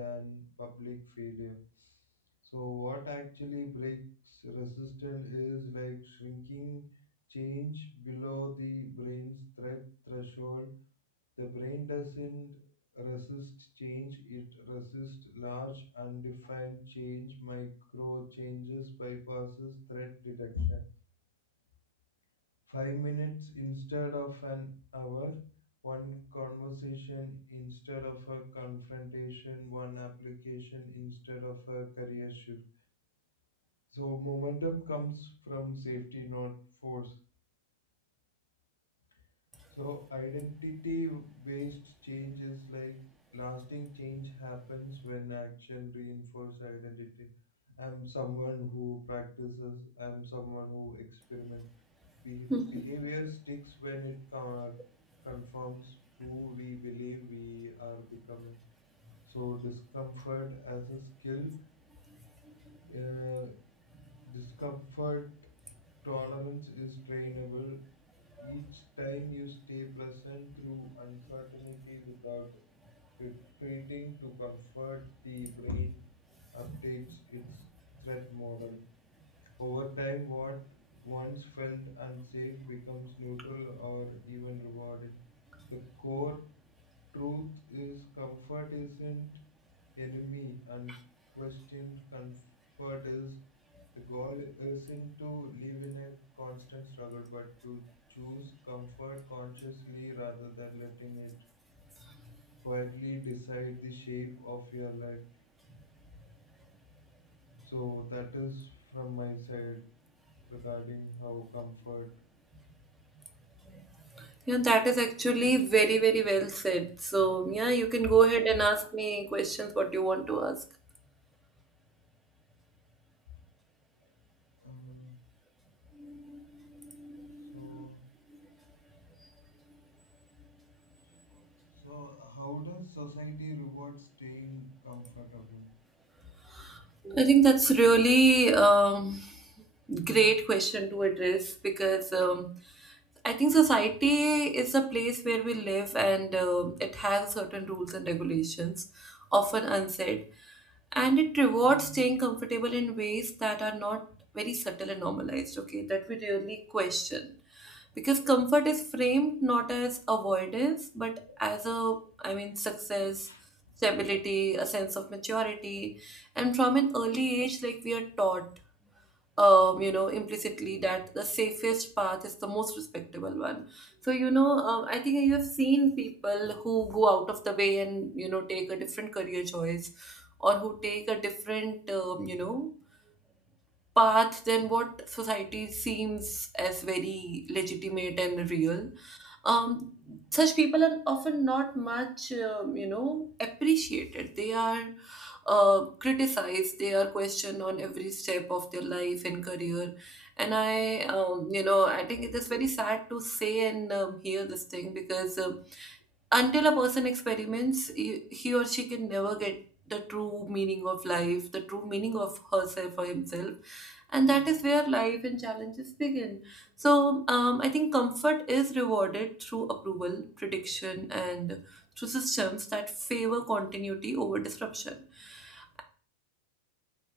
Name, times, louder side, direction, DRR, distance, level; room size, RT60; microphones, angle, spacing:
voice 1, 0.0-1.9 2.5-6.8 7.3-10.7 11.4-12.5 12.9-13.5 13.8-20.8 22.7-25.4 25.8-32.6 33.9-37.2 39.7-43.0 43.3-47.3 47.8-51.6 52.2-54.7 55.2-58.6 59.3-61.5 62.9-63.6 64.2-65.3 66.0-67.8 68.4-72.5 73.2-76.0 76.5-77.6 78.0-78.8 79.6-80.6 81.0-85.2 85.7-86.5 87.1-89.3 90.0-91.1 91.3-92.5 92.8-93.4 93.9-97.8 98.1-101.3 102.6-105.2 107.6-109.9 110.5-112.1 118.0-118.1 124.6-125.2 127.5-128.0 131.8-135.7 161.3-161.4 163.3-163.4 202.2-202.3 216.5-216.6, left 1 dB, 75° left, 3 dB, 0.6 m, -40 dB
voice 2, 52.5-52.9 68.4-68.5 113.7-113.8 114.2-120.6 126.0-126.4 126.7-127.9 136.5-139.4 139.9-142.5 142.8-143.0 143.2-150.6 150.9-154.0 154.3-163.3 163.8-168.5 169.4-182.7 184.0-206.0 206.3-209.6 209.9-221.6 222.0-225.8, right 3 dB, 10° right, 4 dB, 0.6 m, -29 dB
3.1 x 2.4 x 3.4 m, 0.39 s
figure-of-eight pair, 90°, 0 cm